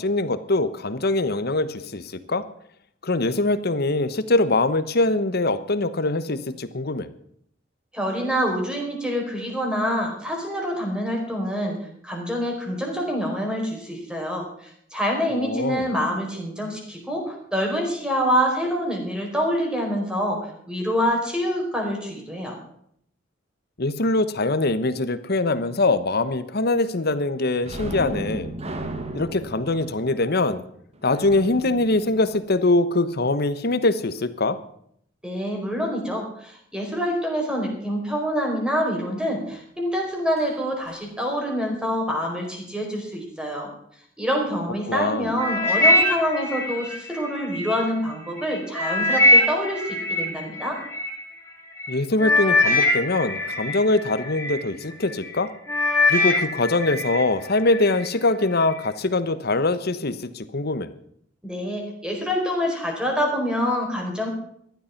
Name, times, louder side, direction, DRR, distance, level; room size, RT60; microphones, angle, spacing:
voice 1, 0.0-2.5 3.0-7.1 15.3-15.9 23.8-28.5 29.1-30.6 31.0-34.6 44.9-45.3 51.9-55.5 56.1-60.9, left 2 dB, 55° left, 13 dB, 1.1 m, -23 dB
voice 2, 7.9-22.6 35.2-43.7 44.2-50.8 61.4-64.3, equal, 5° right, 1 dB, 4.6 m, -26 dB
sound 1, 27.6-33.0 40.4-40.5 40.9-41.0, right 1 dB, 35° right, 1.7 m, -36 dB
sound 2, 45.4-47.7 48.2-51.1 51.8-51.9 52.2-54.6 55.1-55.4 55.7-57.2 57.6-58.0 58.6-58.7, left 1 dB, 15° left, 2.9 m, -21 dB
15.0 x 12.0 x 5.9 m, 0.68 s
head